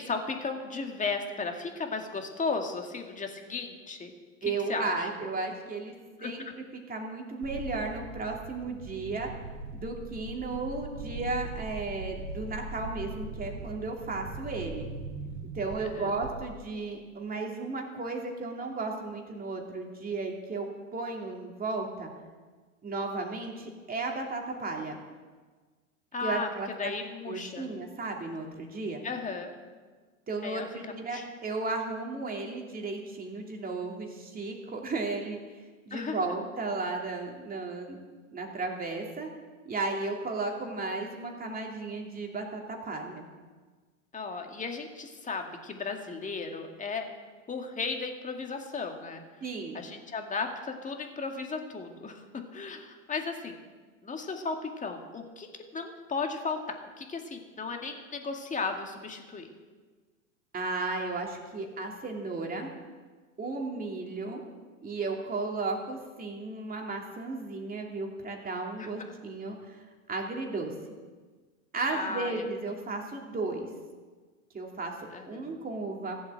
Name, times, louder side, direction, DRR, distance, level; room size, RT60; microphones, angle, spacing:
voice 1, 0.0-4.1 4.7-5.1 6.2-6.5 15.8-16.1 26.1-27.7 29.0-29.5 30.4-30.7 31.1-31.3 35.9-36.3 44.1-47.1 47.5-49.2 49.7-53.6 54.0-59.5 68.8-68.9 71.9-72.4 75.1-75.5, left 4 dB, 20° left, 4 dB, 2.1 m, -35 dB
voice 2, 4.4-5.9 6.2-6.5 6.9-9.3 9.7-14.9 15.5-22.1 22.8-25.0 26.2-26.9 27.3-29.1 30.3-38.0 38.3-39.3 39.6-43.2 49.4-49.8 60.5-62.7 63.4-64.4 64.8-70.7 71.7-73.7 74.5-74.9 75.2-76.2, right 3 dB, 20° right, 1 dB, 2.7 m, -34 dB
sound 1, 7.4-16.8, right 3 dB, 75° right, 2.0 m, -40 dB
15.0 x 8.0 x 7.9 m, 1.4 s
hypercardioid pair, 100°, 39 cm